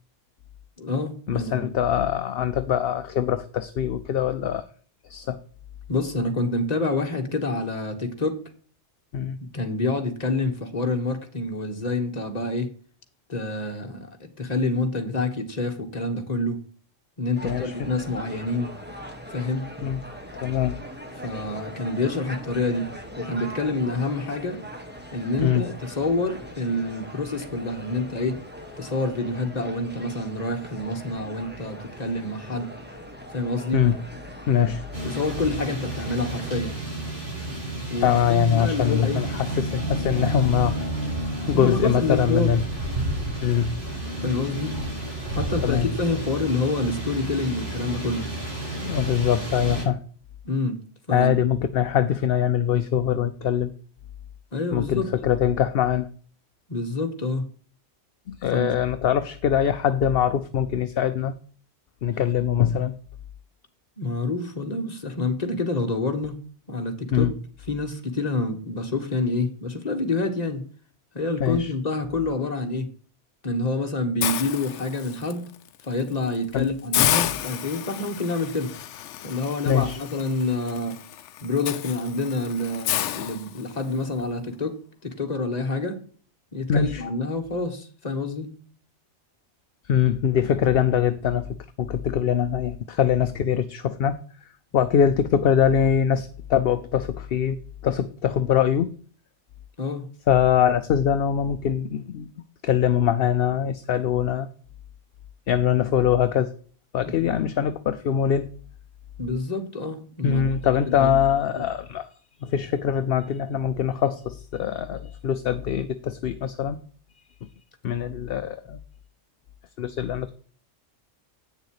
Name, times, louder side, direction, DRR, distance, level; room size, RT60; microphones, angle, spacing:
voice 1, 0.8-1.7 5.9-8.4 9.5-12.7 13.3-16.6 17.2-18.7 19.3-19.6 21.2-22.9 23.2-24.6 25.1-28.4 28.8-32.7 33.3-33.8 35.0-36.8 37.9-39.2 41.5-42.5 44.2-44.8 45.3-48.3 50.4-50.8 51.1-51.4 54.5-55.1 56.7-57.4 58.5-58.7 64.0-66.4 66.7-67.3 67.7-70.6 71.1-72.9 73.4-75.4 75.8-78.7 79.2-81.0 81.4-84.8 85.0-86.0 86.5-88.5 99.8-100.0 107.1-107.3 109.2-110.5 110.9-111.1 111.5-111.6, left 2 dB, 35° left, 4 dB, 1.5 m, -27 dB
voice 2, 1.3-4.6 5.1-5.4 9.1-9.4 17.4-17.7 19.8-20.0 20.4-20.8 25.4-25.6 33.7-34.0 34.5-34.8 38.0-40.7 41.5-42.6 43.4-43.7 45.6-45.9 48.8-50.0 51.1-53.7 54.7-56.1 58.3-61.3 62.0-62.9 67.1-67.3 71.4-71.7 76.5-76.7 79.7-80.0 86.7-87.0 89.9-94.2 94.7-98.9 100.3-102.3 102.6-104.5 105.5-106.5 106.9-108.5 110.2-112.1 112.4-116.8 117.8-118.8 119.8-120.3, left 9 dB, 60° left, 10 dB, 0.8 m, -23 dB
sound 1, 17.3-36.5, equal, 10° right, 1.4 m, -41 dB
sound 2, 34.9-49.8, right 1 dB, 45° right, 4.2 m, -31 dB
Hiss, 74.2-75.3 75.8-76.0 76.3-76.4 76.9-84.0, left 12 dB, 85° left, 0.9 m, -30 dB
9.0 x 6.7 x 4.8 m, 0.43 s
omnidirectional pair, 1.2 m